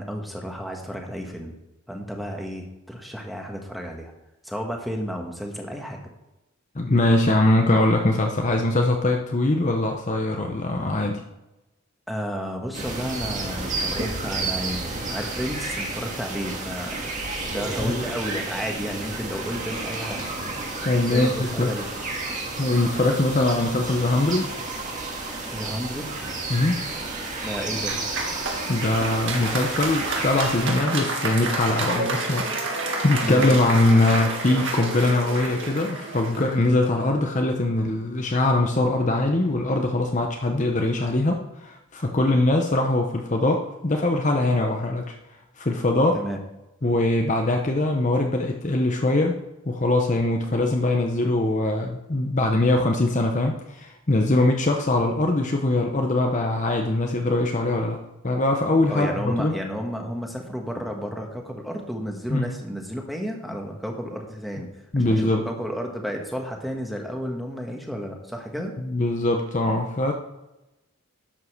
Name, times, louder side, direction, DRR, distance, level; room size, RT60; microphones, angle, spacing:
voice 1, 0.0-1.5 1.9-4.1 4.4-6.0 12.1-17.1 17.5-20.2 21.1-21.9 25.5-26.3 27.4-28.1 33.2-33.5 46.1-46.4 58.9-64.7 64.9-68.8, equal, ahead, 1 dB, 1.4 m, -32 dB
voice 2, 6.7-11.2 17.8-17.9 20.8-21.7 22.6-24.5 26.5-26.8 28.7-32.5 33.0-45.1 45.6-46.2 46.8-49.4 49.7-58.0 58.2-59.5 62.3-62.5 64.9-65.5 68.8-70.1, left 2 dB, 35° left, 3 dB, 0.7 m, -22 dB
sound 1, 12.7-30.7, right 3 dB, 35° right, 1.8 m, -31 dB
Applause, 27.9-37.2, right 3 dB, 55° right, 1.9 m, -30 dB
11.0 x 5.4 x 6.6 m, 0.99 s
head